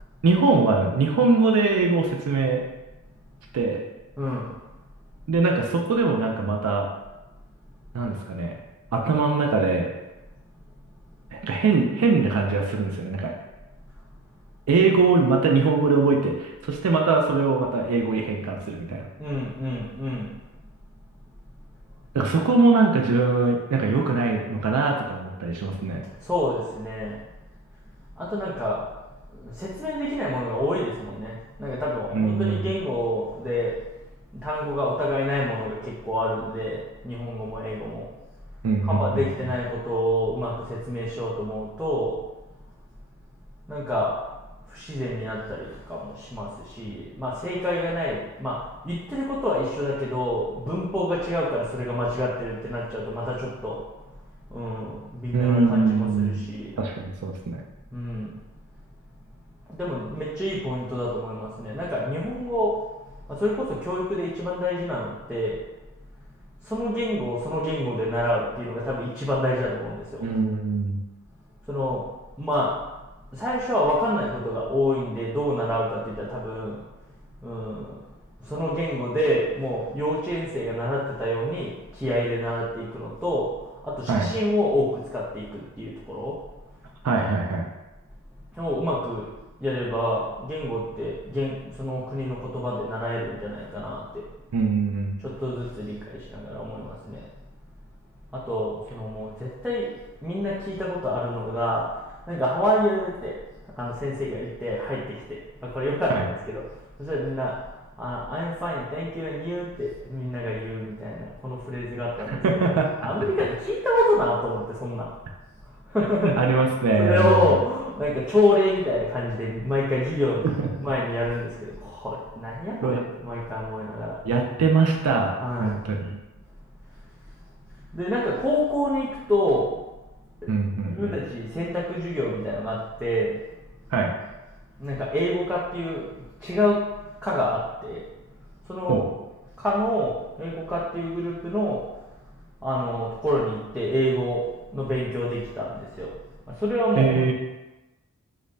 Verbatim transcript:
日本は日本語で英語を説明して、うん、でなんかそこでもなんかまたなんですかね、頭の中でなんか変変な感じがするんですよね。なんか英語をまた日本語で覚えて、そしてまたそれをまた英語に変換するみたいな。うんうんうん。だからそこもなんか自分なんか良くないのかなとか思ったりしますね。そうですね。あとなんか説明できないものが多いですもんね。なんか多分本当に言語で単語がお互いないものが結構あるので、日本語も英語もカバーできてないことをうまく説明しようと思うとなんか不自然になったりとかもしますし、まあ正解がない、まあ言ってることは一緒だけど文法が違うからそれが間違ってるってなっちゃうとまたちょっと、うん、微妙な感じもするし。確かにそうですね。うん。でもめっちゃいいポイントだと思いますね。なんか日本語、それこそ教育で一番大事なのってその言語をその言語で習うっていうのが多分一番大事だと思うんですよ。うん。そのまあ最初は分かんないことが多いんでどう習うかっていったら多分、うん、その言語でもう幼稚園生が習ってたように気合で習っていくのと、あと写真を多く使っていくっていうところ、はいはいはいはい、をうまくやれば言語って言その国の言葉で習えるんじゃないかなって、うんうんうん、ちょっとずつ理解しながら思いますね。あとそのもう絶対みんな聞いたことあるのがなんかハワイユーってあの先生がいて入ってきて、これよくあるんですけど、そしたらみんなあ I'm fine, thank you and you ってみんなが言うみたいなこのフレーズがあったんですけどアメリカで聞いたことなと思って、そんなありますね。それをなんか朝礼みたいな感じで毎回授業前にやるんですけどこれ何やこれって毎回思いながらやってました、本当に。でなんか高校に行くと自分たち選択授業みたいなのがあって、はい、なんか英語科っていう違う科があって、その科の英語科っていうグループのあのところに行って英語の勉強できたんですよ。それはもう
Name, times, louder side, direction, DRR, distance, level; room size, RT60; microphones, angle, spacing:
voice 1, 0.2-2.6 3.5-3.8 5.3-6.9 7.9-8.5 8.9-9.9 11.3-13.3 14.7-19.1 22.1-26.0 32.1-32.7 38.6-39.3 55.3-56.4 56.8-57.6 70.2-71.0 84.1-84.3 87.0-87.6 94.5-95.2 106.1-106.3 112.3-112.9 116.2-117.6 120.6-120.7 122.7-123.0 124.2-125.3 125.6-126.2 130.5-131.2 133.9-134.1 138.8-139.0 147.0-147.3, right 4 dB, 80° right, 1 dB, 0.4 m, -22 dB
voice 2, 19.2-20.3 26.3-27.1 28.2-28.8 29.4-31.3 31.6-33.7 34.4-36.8 37.0-38.0 38.8-42.1 43.7-44.1 44.7-46.5 46.8-48.5 48.8-53.8 54.5-56.7 57.9-58.3 59.7-62.7 63.3-65.6 66.7-70.2 71.7-72.0 72.4-72.7 73.3-76.8 77.4-77.9 78.5-81.7 82.0-83.5 83.8-84.9 85.1-86.3 88.6-89.3 89.6-94.2 95.4-96.0 96.3-97.2 98.5-99.9 100.2-101.8 102.3-103.3 103.8-105.0 105.3-105.4 105.7-106.1 106.5-106.6 107.0-107.5 108.0-112.4 113.0-115.0 115.9-116.3 117.0-120.5 120.8-124.1 125.4-125.8 127.9-129.7 130.4-130.6 130.9-133.3 134.8-136.0 136.4-136.8 137.2-138.0 138.7-139.0 139.6-141.8 142.6-144.4 144.7-146.1 146.6-147.3, left 1 dB, 5° right, -7 dB, 0.5 m, -27 dB
5.0 x 2.1 x 2.6 m, 1.1 s
head